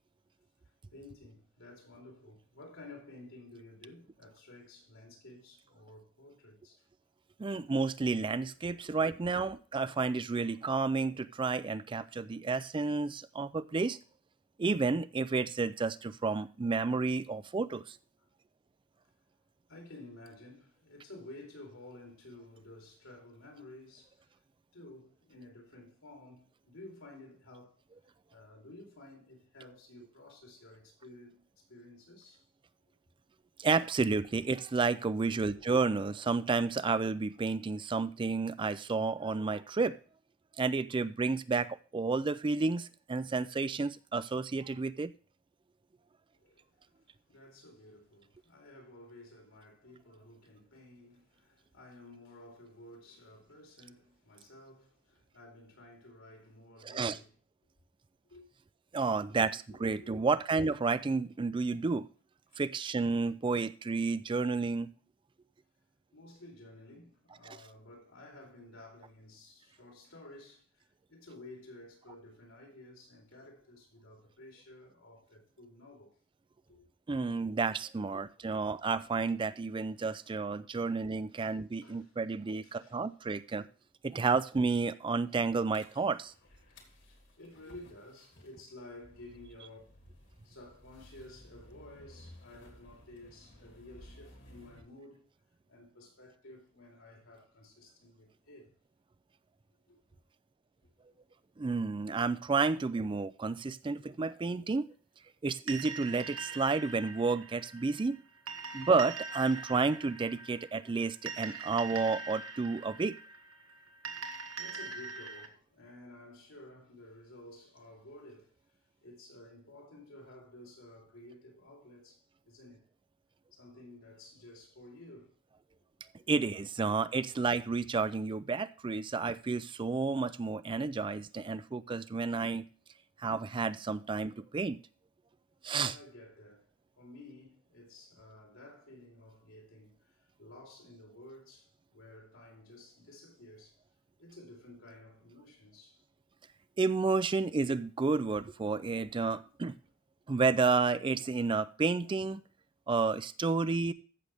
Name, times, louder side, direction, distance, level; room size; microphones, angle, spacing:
voice 1, 0.9-6.8 8.4-8.5 8.8-8.9 9.4-9.5 18.2-18.3 19.7-24.3 24.7-27.8 28.3-32.5 35.3-35.5 46.3-57.3 58.3-58.5 59.7-60.4 62.5-62.6 66.1-76.2 76.7-76.9 78.1-78.2 78.5-78.6 80.8-81.0 81.4-82.1 82.6-83.0 83.3-83.4 87.4-89.8 90.4-95.3 95.7-98.7 99.9-100.0 108.7-108.8 114.6-118.5 119.0-122.9 123.5-125.4 135.9-143.8 144.2-146.0 148.7-149.0, left 1 dB, 85° left, 4.0 m, -53 dB
voice 2, 7.4-14.0 14.6-18.0 33.6-40.0 40.6-45.1 56.8-57.2 58.9-62.1 62.6-64.9 77.1-83.6 84.0-86.3 101.6-104.9 105.4-108.2 108.7-113.2 126.3-132.6 133.2-134.8 135.6-135.9 146.8-149.7 150.3-152.4 152.9-153.9, right 4 dB, 25° right, 0.3 m, -31 dB
sound 1, 85.7-94.8, left 1 dB, 60° left, 2.3 m, -57 dB
sound 2, 105.7-115.5, right 4 dB, 80° right, 1.6 m, -43 dB
14.5 x 6.5 x 3.4 m
head